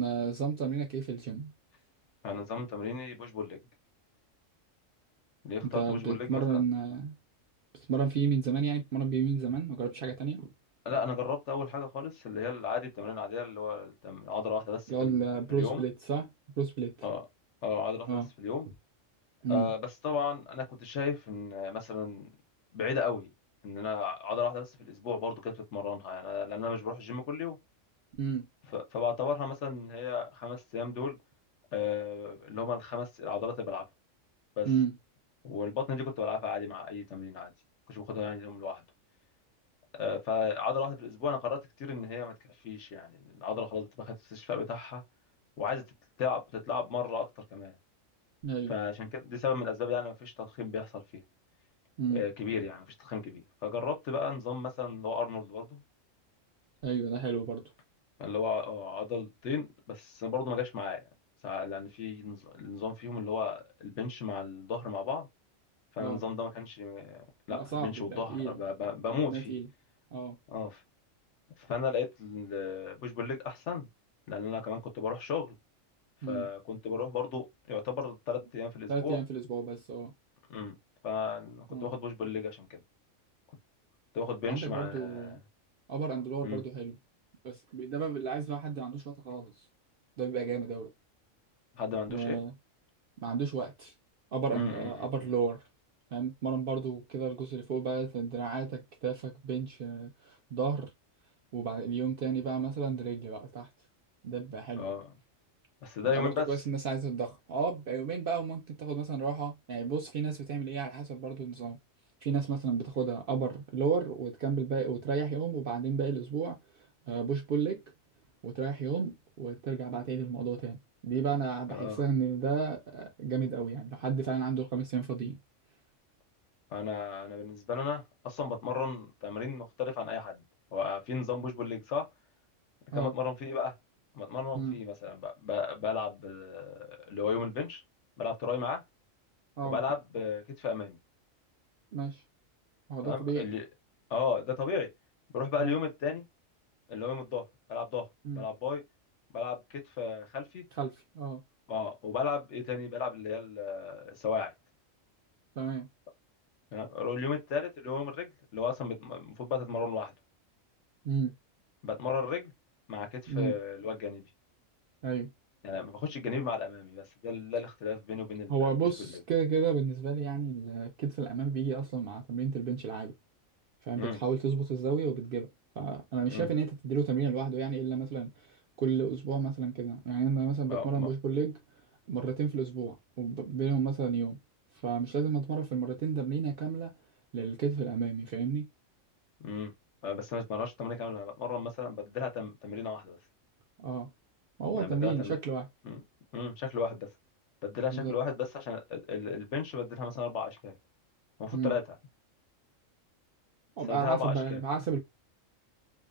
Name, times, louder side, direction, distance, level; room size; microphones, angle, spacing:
voice 1, 0.0-1.5 5.7-7.2 7.9-10.5 14.9-16.3 16.6-16.9 18.1-18.3 19.4-19.7 28.2-28.4 34.7-34.9 48.4-48.7 52.0-52.2 56.8-57.6 66.0-66.2 67.5-68.6 69.3-69.7 70.1-70.4 76.2-76.5 78.9-80.1 81.7-81.9 84.5-85.4 85.9-86.9 87.4-89.5 90.2-90.9 92.1-92.5 93.2-93.9 94.3-95.6 96.1-100.9 101.5-103.7 104.2-104.8 106.0-111.8 112.2-116.6 117.1-117.8 118.4-120.8 121.0-125.4 132.9-133.1 134.5-134.8 139.6-139.8 141.9-142.2 142.9-143.4 145.6-145.7 148.2-148.4 150.7-151.4 155.6-155.9 161.0-161.3 163.3-163.5 165.0-165.3 168.5-173.1 173.8-175.5 175.8-181.6 182.1-184.4 184.8-186.9 187.3-188.7 193.8-194.1 194.6-195.7 197.9-198.2 201.5-201.7 203.8-205.0, right 6 dB, 60° right, 0.6 m, -32 dB
voice 2, 2.2-3.6 5.4-6.7 10.9-15.8 17.0-17.2 17.6-18.7 19.5-22.3 22.7-23.3 23.6-27.6 28.7-31.2 31.7-33.8 34.6-34.7 35.4-37.5 37.9-38.8 40.0-42.3 42.6-45.0 45.6-45.8 46.2-47.7 48.7-51.0 52.1-55.8 58.2-61.0 61.4-65.3 66.0-67.2 67.5-69.6 70.5-70.8 71.7-73.9 74.3-75.5 76.3-79.2 80.5-80.7 81.0-82.8 84.1-85.4 86.4-86.6 91.8-92.4 94.5-95.3 104.8-105.1 105.8-106.5 121.7-122.0 126.7-130.4 130.7-132.1 132.9-133.7 134.1-137.8 138.2-138.8 139.6-141.0 143.0-143.6 144.1-144.9 145.3-146.3 146.9-147.4 147.7-148.1 148.3-148.8 149.3-149.6 150.0-150.6 151.7-154.5 156.7-160.1 161.8-162.5 162.9-164.2 165.6-168.6 169.0-169.1 174.0-174.2 176.3-176.5 180.7-181.1 189.4-189.7 190.0-193.2 194.7-195.4 195.8-196.0 196.3-197.1 197.6-200.7 201.4-201.8 203.9-204.6, left 6 dB, 65° left, 1.0 m, -34 dB
2.7 x 2.0 x 2.4 m
omnidirectional pair, 1.4 m